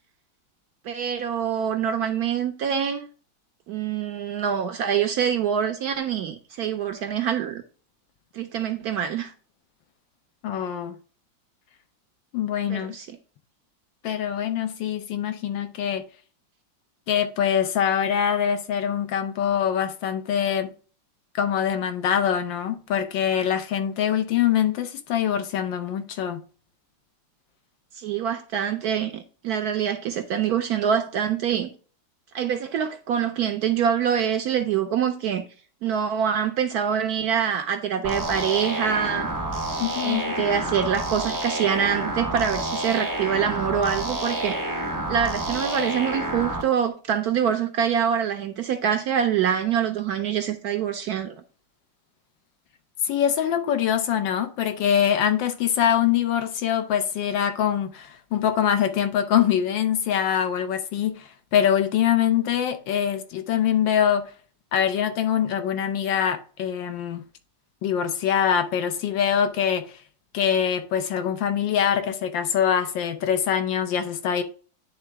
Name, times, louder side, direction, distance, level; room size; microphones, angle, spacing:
voice 1, 0.8-3.1 3.7-7.6 8.3-9.3 12.7-13.1 27.9-31.7 32.3-35.5 35.8-39.3 40.0-44.6 45.1-51.3, right 8 dB, 70° right, 0.9 m, -25 dB
voice 2, 10.4-11.0 12.3-13.0 14.0-16.0 17.1-20.7 21.3-26.4 39.8-40.4 53.0-64.3 64.7-67.3 67.8-70.0 70.3-74.4, left 9 dB, 80° left, 1.5 m, -24 dB
sound 1, 38.0-46.6, right 1 dB, 20° right, 0.5 m, -29 dB
9.8 x 3.6 x 3.4 m
omnidirectional pair, 2.1 m